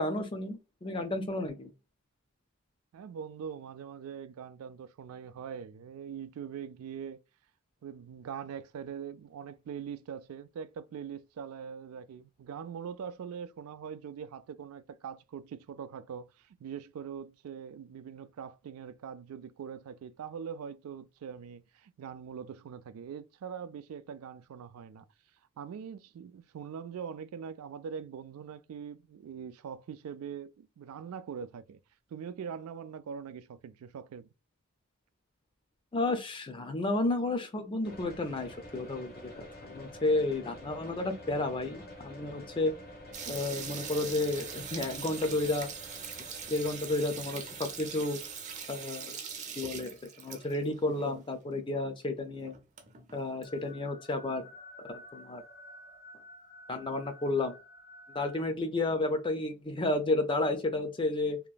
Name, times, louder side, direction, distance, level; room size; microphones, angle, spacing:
voice 1, 0.0-1.7 35.9-42.7 43.3-45.7 46.5-48.2 48.7-49.2 49.6-52.5 53.1-54.4 54.9-55.4 56.7-57.5 58.1-61.4, left 2 dB, 25° left, 0.5 m, -32 dB
voice 2, 2.9-7.2 7.8-25.1 25.6-31.8 32.1-34.3 50.9-51.2, right 7 dB, 90° right, 0.3 m, -42 dB
sound 1, 37.8-49.1, left 1 dB, 45° left, 1.0 m, -49 dB
sound 2, 43.1-50.6 51.0-51.1 51.3-51.4 52.0-52.1 52.4-53.4, right 6 dB, 35° right, 0.5 m, -42 dB
sound 3, 53.4-58.4, left 1 dB, 65° left, 1.2 m, -52 dB
2.9 x 2.5 x 2.2 m
head